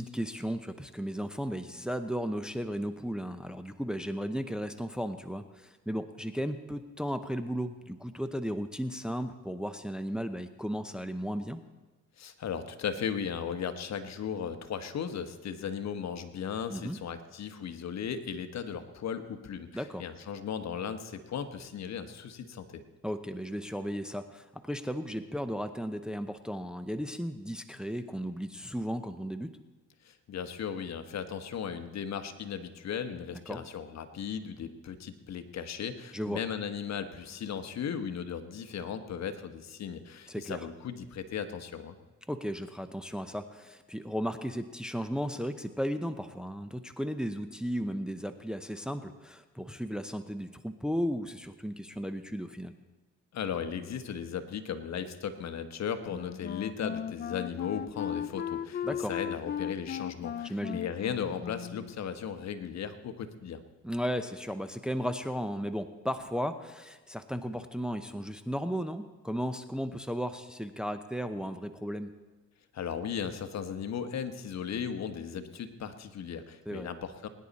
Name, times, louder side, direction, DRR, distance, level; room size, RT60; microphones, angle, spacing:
voice 1, 0.0-11.6 16.7-17.0 19.7-20.1 23.0-29.6 33.5-33.6 36.1-36.4 40.3-40.6 42.3-52.7 58.8-59.1 60.4-60.8 63.8-72.1 76.7-76.9, equal, 5° right, 8 dB, 0.7 m, -35 dB
voice 2, 12.2-22.8 30.0-42.0 53.3-63.6 72.7-77.3, left 7 dB, 60° left, 8 dB, 1.2 m, -36 dB
Wind instrument woodwind instrument, 56.1-62.0, left 9 dB, 35° left, 0.5 m, -37 dB
22.0 x 10.5 x 4.1 m, 1.2 s
cardioid pair, 90°, 30 cm